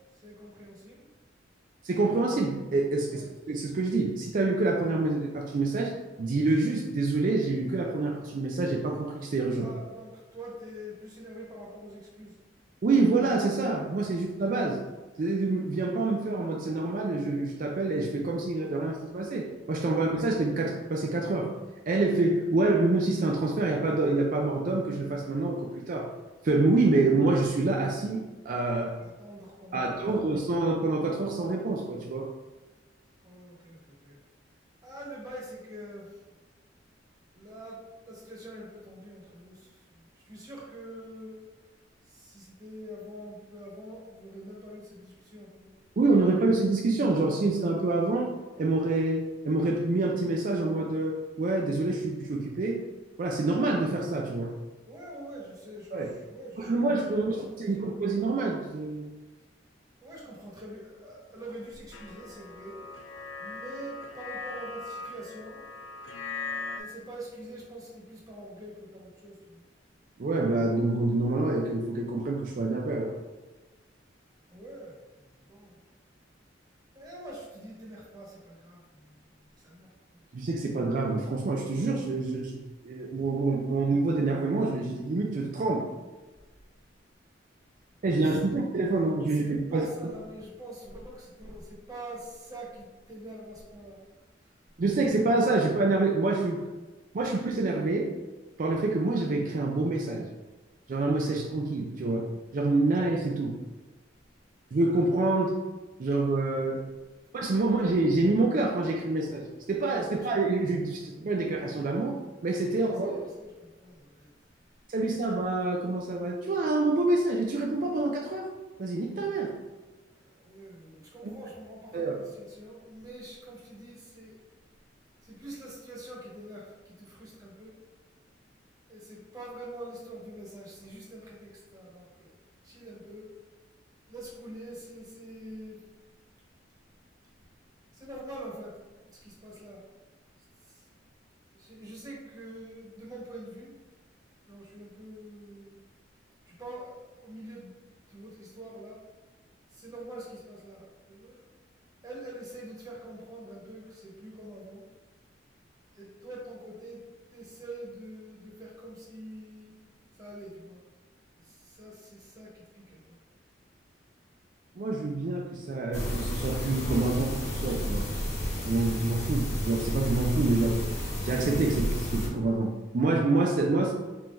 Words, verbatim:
C'est compréhensible. C'est compréhensible. Et, et, et, c'est ce que je dis. Si tu as lu que la première partie du message, dis-le juste. Désolé, j'ai lu que la première partie du message, j'ai pas compris que c'était urgent. Donc, toi, tu es plus énervé par rapport aux excuses. Oui, voilà, c'est ça. Moi, c'est juste la base. Viens pas me faire en mode c'est normal, je, je t'appelle et je fais comme si rien ne s'était passé. Moi, je t'envoie un message, je t'ai passé quatre heures. Elle, elle fait ouais, mais nous, si c'est un transfert, il n'y a pas, il n'y a pas mort d'homme que je le fasse maintenant ou plus tard. Fait, mais oui, mais moi, je suis là assis à, à attendre sans, pendant quatre heures sans réponse, quoi, tu vois. Ok, ok, ok. Ah, le bail, c'est que là, la situation est un peu tendue entre nous. Je suis sûr que si c'était avant, un peu avant, on n'aurait même pas eu cette discussion. Oui, on n'aurait pas eu cette discussion. Genre, si c'était un peu avant, elle m'aurait, elle m'aurait mis un petit message en mode ouais, désolé, je suis, je suis occupé. Voilà, c'est normal de faire ça, tu vois. Ouais, ouais, ouais, je sais. Je, ouais. je, je, moi, je trouve que c'est une courtoisie normale. Ouais, je comprends très bien. Elle aurait dû s'excuser, c'est vrai. Mais par rapport à la situation, elle ne s'est pas excusée, je pense que c'est plus par orgueil que par autre chose. Ouais, bah, donc, normalement, il faut qu'elle comprenne que je suis un bien père. Je sais que c'est pas grave, mais franchement, je te jure, je, je, je, mon, mon niveau d'énervement, je, je, limite, je tremble. Et hey, j'ai un truc au téléphone, je ne pas ça. Je pense vraiment que c'est pas ça qui t'énerve à ce point-là. Je sais que c'est pas ça, je suis pas énervé. Moi, je suis, moi, je suis plus énervé par le fait que moi, j'avais écrit un beau message. Genre un message tranquille, tu vois. Genre nice et tout. Je veux comprendre, genre. Euh, Moi, moi j'ai mis mon cœur quand j'ai écrit le message. C'était pas, c'était pas, pas une déclaration d'amour, mais c'était en salut, ça va, comment ça va? Tu vois, un beau message et tu réponds pas pendant quatre heures? Vas-y, nique ta mère. Oui, je comprends, je comprends pas la situation, mais comme je te dis, c'est plus la situation qui t'énerve, qui te frustre un peu. Et c'est pas vraiment l'histoire du message, c'est juste un prétexte. Donc, chill un peu, laisse rouler, c'est. C'est normal en fait, ce qui se passe là. Je sais que de mon point de vue, genre, je suis un peu. Je suis pas au milieu de votre histoire là. C'est normal ce qui se passe là. Elle, elle essaie de te faire comprendre un peu que c'est plus comme avant. Et toi, de ton côté, tu essaies de, de faire comme si ça allait, tu vois. Ça, c'est ça qui te pique un peu. Moi, je veux bien que ça soit plus comme avant, tout ça, tu vois. Je m'en fous. Genre, c'est pas que je m'en fous, mais genre, j'ai accepté que c'est plus comme avant. Moi, moi, c'est moi.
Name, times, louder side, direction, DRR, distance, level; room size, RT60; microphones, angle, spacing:
voice 1, 0.1-1.0 3.1-3.3 9.6-12.4 14.1-14.2 29.0-30.6 33.2-34.2 34.8-36.2 37.3-41.4 42.0-45.7 54.9-56.8 57.1-57.9 60.0-62.8 63.4-65.6 66.7-69.6 74.5-75.8 76.9-80.2 88.2-88.6 89.4-94.0 94.4-94.5 110.0-110.3 112.7-114.3 115.2-115.3 120.1-124.3 125.2-127.8 128.9-132.3 132.6-133.3 134.1-135.8 137.9-138.8 139.1-139.8 140.6-140.9 141.5-143.8 144.5-145.8 146.4-147.7 148.1-149.0 149.7-151.4 152.0-154.8 155.9-157.0 157.3-159.8 160.1-160.8 161.4-163.2, right 1 dB, 20° right, -5 dB, 1.2 m, -45 dB
voice 2, 1.8-3.2 3.5-9.7 12.8-14.8 15.2-21.5 21.9-26.1 26.4-28.9 29.7-32.3 46.0-52.8 53.2-54.5 55.9-56.1 56.6-59.1 70.2-73.1 80.3-85.9 88.0-90.1 94.8-96.6 97.1-98.1 98.6-100.3 100.9-102.3 102.5-103.6 104.7-105.6 106.0-106.8 107.3-112.2 112.4-113.2 114.9-118.5 118.8-119.5 121.9-122.1 164.8-168.1 168.7-171.0 171.2-173.9, right 2 dB, 45° right, 0 dB, 0.4 m, -27 dB
sound 1, 61.9-66.8, left 4 dB, 80° left, 0.5 m, -40 dB
sound 2, 165.9-172.3, equal, 40° left, 1.2 m, -32 dB
4.3 x 3.7 x 2.5 m, 1.2 s
head